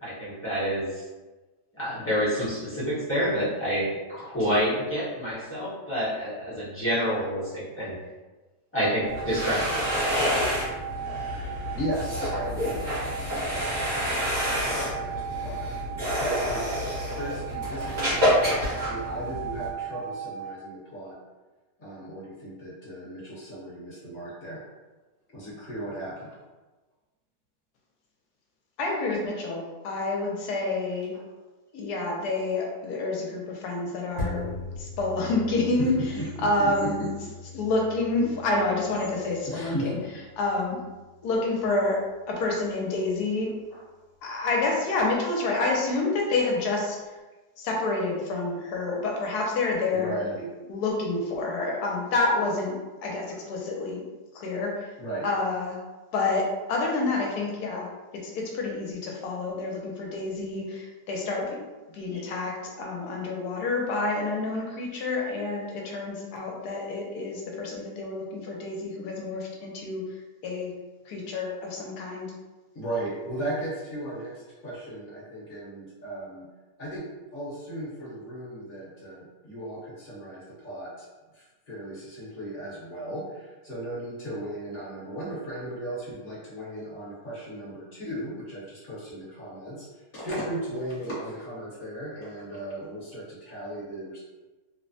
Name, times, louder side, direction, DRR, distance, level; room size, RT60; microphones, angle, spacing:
voice 1, 0.0-0.9 1.8-7.9 8.7-9.8, equal, 10° left, -11 dB, 0.7 m, -28 dB
sound 1, 8.9-20.6, right 9 dB, 65° right, 0.5 m, -37 dB
sound 2, 9.1-19.7, left 1 dB, 45° right, 1.4 m, -28 dB
voice 2, 11.7-14.1 14.4-21.1 21.8-24.6 25.3-26.3 35.8-36.9 37.2-37.3 38.2-38.3 39.5-40.2 43.7-43.8 49.9-50.4 55.0-55.3 62.1-62.2 72.7-76.4 76.8-77.0 77.3-81.1 81.3-94.2, right 1 dB, 40° left, -9 dB, 1.0 m, -36 dB
voice 3, 28.8-31.1 31.7-34.4 34.8-35.9 36.4-37.0 37.5-40.0 40.4-40.8 41.2-42.0 42.3-43.5 44.2-47.0 47.6-50.2 50.7-52.7 53.0-54.0 54.3-54.9 55.2-55.8 56.1-57.9 58.2-61.6 61.9-70.0 70.4-70.7 71.1-72.3, left 3 dB, 80° left, -1 dB, 1.1 m, -28 dB
sound 3, 34.2-43.0 43.4-43.5, left 3 dB, 85° right, 1.3 m, -41 dB
3.0 x 2.1 x 2.6 m, 1.2 s
omnidirectional pair, 1.7 m